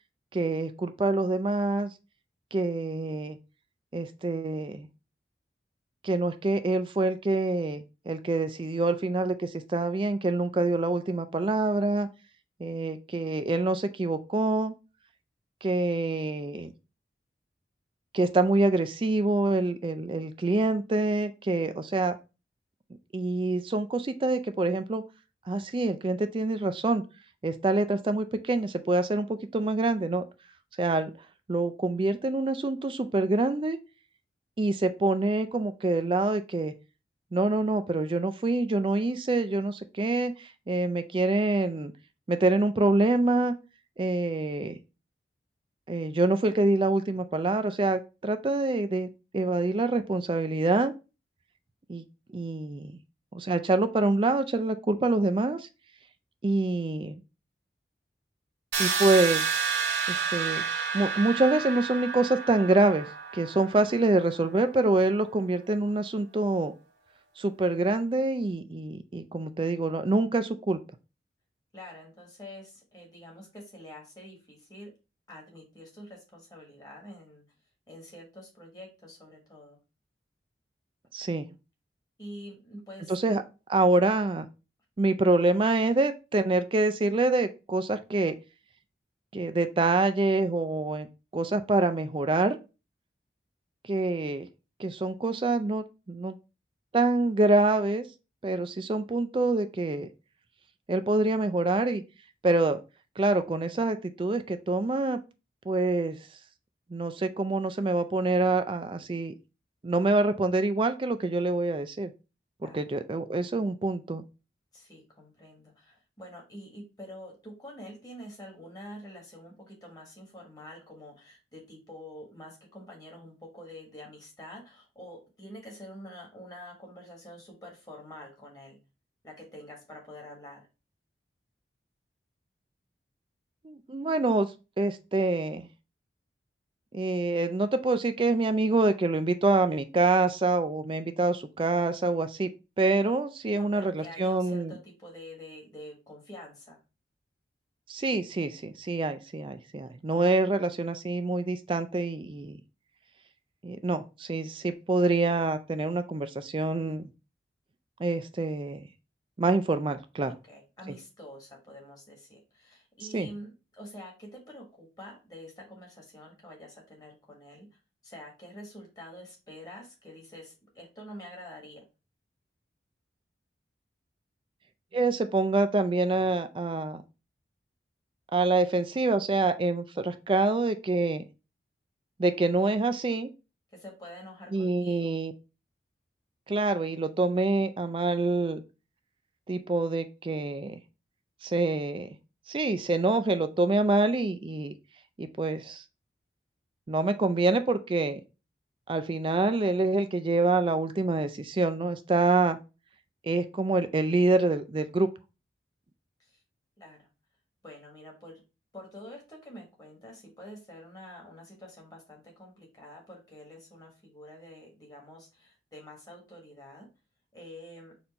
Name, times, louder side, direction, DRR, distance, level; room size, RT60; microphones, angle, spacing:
voice 1, 0.3-1.9 2.5-3.4 3.9-4.9 6.0-12.1 12.6-14.7 15.6-16.7 18.1-22.2 23.1-25.0 25.5-27.0 27.4-30.2 30.8-31.1 31.5-33.8 34.6-36.7 37.3-41.9 42.3-43.5 44.0-44.8 45.9-50.9 51.9-52.0 52.3-53.0 53.3-55.7 56.4-57.2 58.8-59.6 60.1-60.6 60.9-66.7 67.4-70.8 81.1-81.5 83.1-83.4 83.7-84.5 85.0-88.3 89.3-91.1 91.3-92.6 93.9-94.5 94.8-96.4 96.9-98.0 98.4-100.1 100.9-102.0 102.4-102.8 103.2-105.2 105.7-106.2 106.9-109.3 109.8-112.1 112.6-114.2 133.6-134.5 134.8-135.7 136.9-142.5 142.8-144.7 147.9-152.6 153.6-157.0 158.0-158.9 159.4-160.3 163.1-163.3 174.9-177.0 178.3-181.2 182.2-183.3 184.5-185.3 186.5-188.6 189.5-190.8 191.4-192.1 192.5-194.7 195.2-195.8 196.9-198.2 198.9-202.6 203.2-205.1, right 2 dB, 30° right, 10 dB, 0.3 m, -26 dB
sound 1, 58.7-64.5, right 6 dB, 85° right, 0.8 m, -30 dB
voice 2, 71.7-74.9 75.3-77.4 77.9-79.8 82.2-83.4 112.6-112.9 114.7-128.8 129.2-130.7 143.5-146.8 160.2-167.7 168.0-171.8 183.7-185.1 206.3-206.4 206.8-207.1 207.6-208.4 208.7-216.9 217.3-217.9, equal, 20° left, -1 dB, 1.4 m, -47 dB
4.3 x 2.6 x 4.0 m, 0.29 s
head